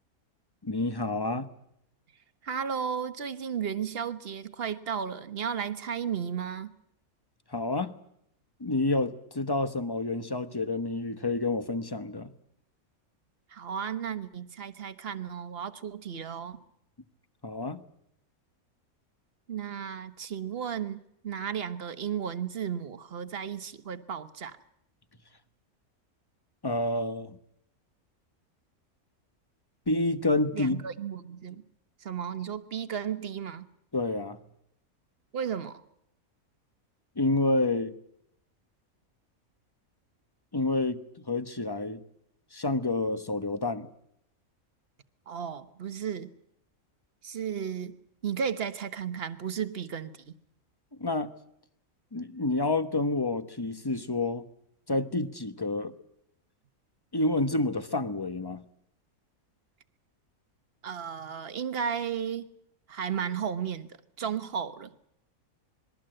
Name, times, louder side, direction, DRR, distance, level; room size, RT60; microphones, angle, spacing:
voice 1, 0.6-1.5 7.5-7.9 8.6-12.3 17.4-17.8 26.6-27.4 29.9-30.8 33.9-34.4 37.2-37.9 40.5-41.0 41.3-42.0 42.5-43.9 51.0-51.3 52.1-54.4 54.9-55.9 57.1-58.6, left 2 dB, 20° left, 11 dB, 0.9 m, -28 dB
voice 2, 2.4-6.7 13.5-16.6 19.5-24.6 30.5-31.6 32.0-33.7 35.3-35.8 45.3-46.3 47.2-48.0 48.2-50.3 60.8-62.5 62.9-63.9 64.2-64.9, right 7 dB, 45° right, 12 dB, 1.3 m, -34 dB
27.0 x 21.0 x 7.8 m, 0.76 s
omnidirectional pair, 1.5 m